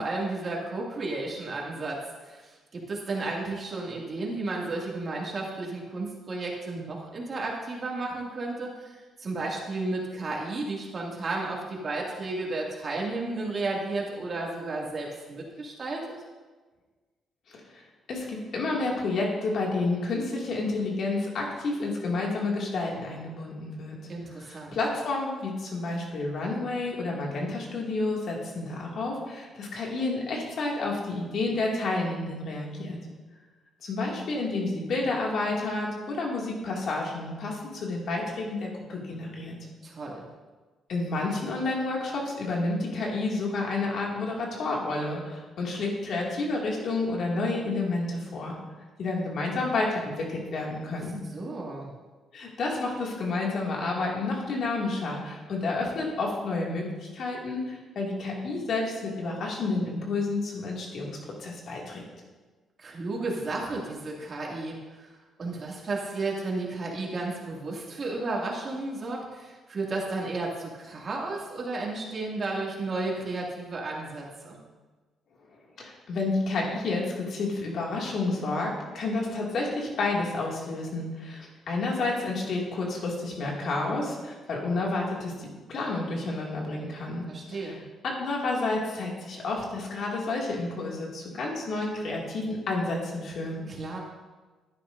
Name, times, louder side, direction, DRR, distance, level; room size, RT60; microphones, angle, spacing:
voice 1, 0.0-16.2 24.1-24.8 39.8-40.3 51.3-51.9 62.8-65.1 65.4-74.6 87.3-87.8 93.7-94.0, right 2 dB, 45° right, -3 dB, 2.4 m, -33 dB
voice 2, 18.1-24.0 24.4-33.0 33.8-39.5 40.9-48.6 49.0-51.2 52.3-62.0 75.8-87.3 87.6-87.8 88.0-93.6, left 3 dB, 65° left, -2 dB, 2.4 m, -30 dB
11.5 x 10.0 x 2.7 m, 1.3 s
cardioid pair, 90°, 0 cm